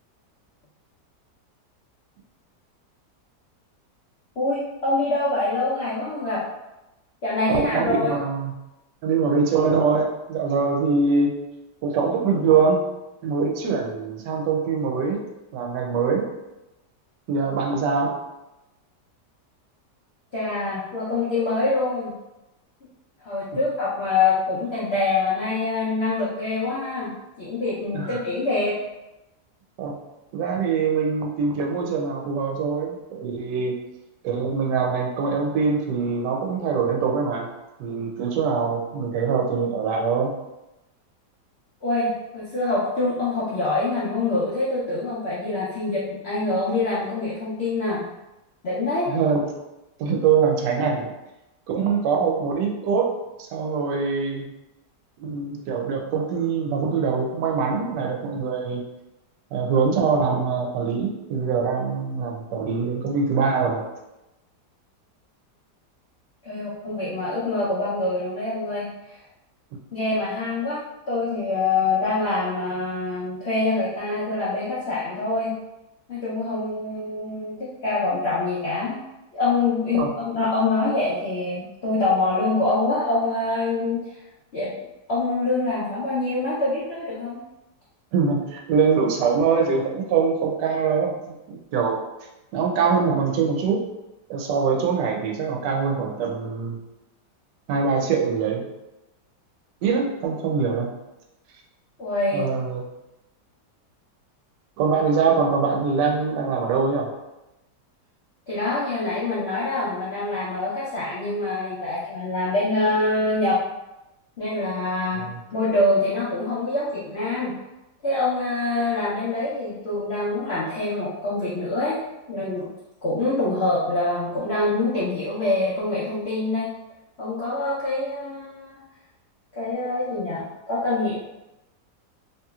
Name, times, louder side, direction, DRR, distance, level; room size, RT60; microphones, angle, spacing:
voice 1, 4.4-6.4 7.2-8.2 20.3-22.1 23.2-27.1 27.4-28.8 41.8-48.0 48.6-49.2 66.4-69.2 69.9-75.5 76.1-78.9 79.3-84.1 84.5-84.7 85.1-87.4 102.0-102.5 108.5-113.6 114.4-115.2 115.5-117.5 118.0-122.0 122.3-122.7 123.0-126.7 127.2-128.8 129.5-131.2, left 2 dB, 70° left, -9 dB, 0.6 m, -25 dB
voice 2, 7.5-8.5 9.0-11.3 11.8-12.8 13.2-15.2 15.5-16.3 17.3-18.1 27.9-28.2 29.8-30.0 30.3-33.7 34.2-37.5 37.8-40.3 49.1-49.4 50.0-51.1 51.7-53.1 53.4-54.5 55.2-58.8 59.5-63.8 79.9-80.1 88.1-92.0 92.5-93.8 94.3-96.8 97.7-98.6 99.8-100.9 102.3-102.8 104.8-107.1 115.2-115.4, right 5 dB, 85° right, 1 dB, 1.2 m, -23 dB
2.9 x 2.9 x 2.3 m, 0.97 s
omnidirectional pair, 1.8 m